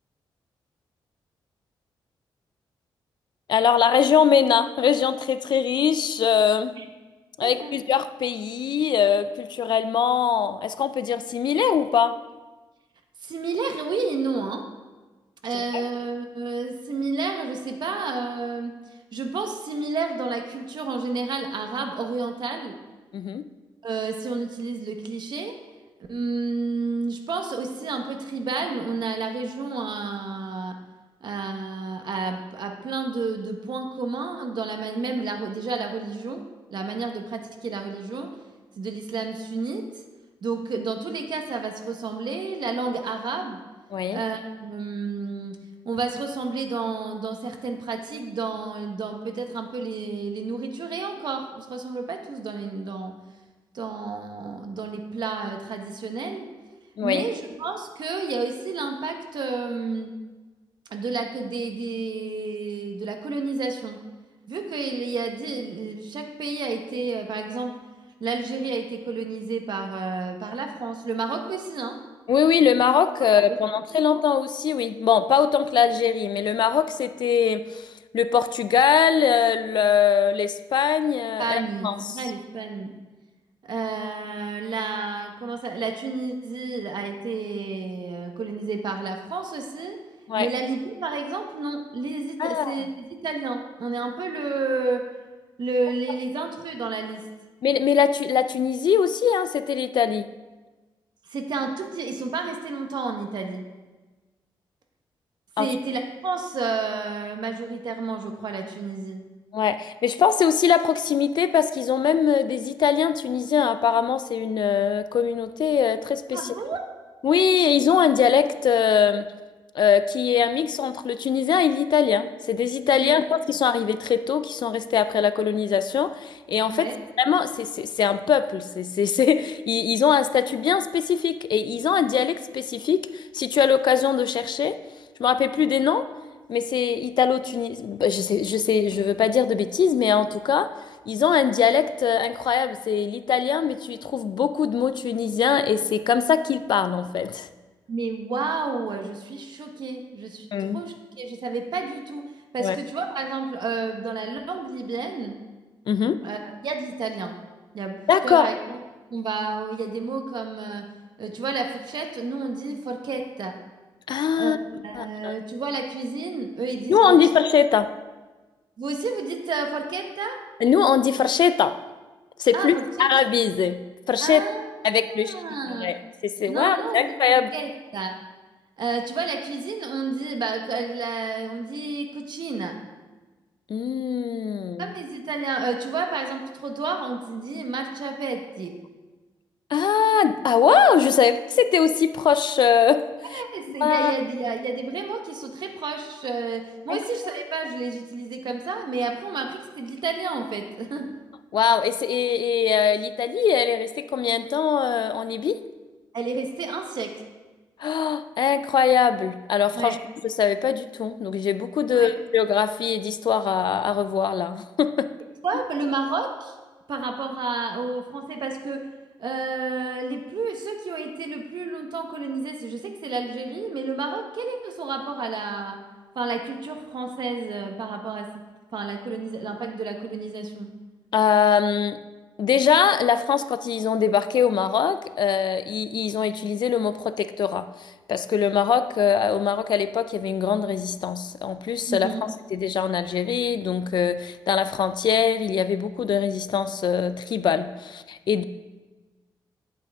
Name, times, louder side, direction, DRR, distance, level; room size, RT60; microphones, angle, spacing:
voice 1, 3.5-6.8 7.4-12.2 23.1-23.4 43.9-44.2 57.0-57.3 72.3-77.9 78.1-82.3 90.3-90.5 92.4-92.8 97.6-100.3 105.6-105.7 109.5-116.4 117.2-119.3 119.7-126.9 127.2-134.8 135.2-136.1 136.5-140.7 141.1-147.5 150.5-150.8 152.6-152.8 155.9-156.3 158.1-158.5 164.1-164.6 164.9-165.3 166.9-167.9 170.6-171.8 172.4-174.4 174.8-175.4 175.7-176.0 176.2-177.5 183.7-184.9 189.7-193.4 193.8-194.1 196.9-197.0 201.5-205.6 207.8-210.0 210.2-215.1 231.1-232.0 232.4-248.4, left 8 dB, 65° left, 13 dB, 0.4 m, -22 dB
voice 2, 7.4-7.7 13.2-14.7 15.4-22.8 23.8-25.6 26.1-30.8 31.2-38.3 38.8-39.9 40.4-43.6 44.1-45.6 45.8-53.2 53.7-56.5 57.0-60.2 60.9-64.0 64.5-67.8 68.2-72.0 73.5-73.6 73.9-74.1 81.4-82.9 83.6-90.0 90.4-95.1 95.6-97.3 101.3-103.6 105.6-109.2 116.3-116.8 123.0-123.2 126.7-127.0 147.9-155.4 156.2-157.4 157.7-158.8 159.1-163.6 164.4-167.2 168.8-170.4 172.5-173.1 174.2-175.9 176.5-178.1 178.8-182.8 184.8-188.8 193.3-201.1 206.1-207.2 209.7-210.0 211.8-212.1 215.4-216.6 216.9-218.9 219.2-225.8 226.1-228.3 228.7-230.7 241.9-242.2, right 4 dB, 60° right, 5 dB, 1.1 m, -30 dB
10.5 x 8.3 x 3.5 m, 1.3 s
cardioid pair, 110°, 8 cm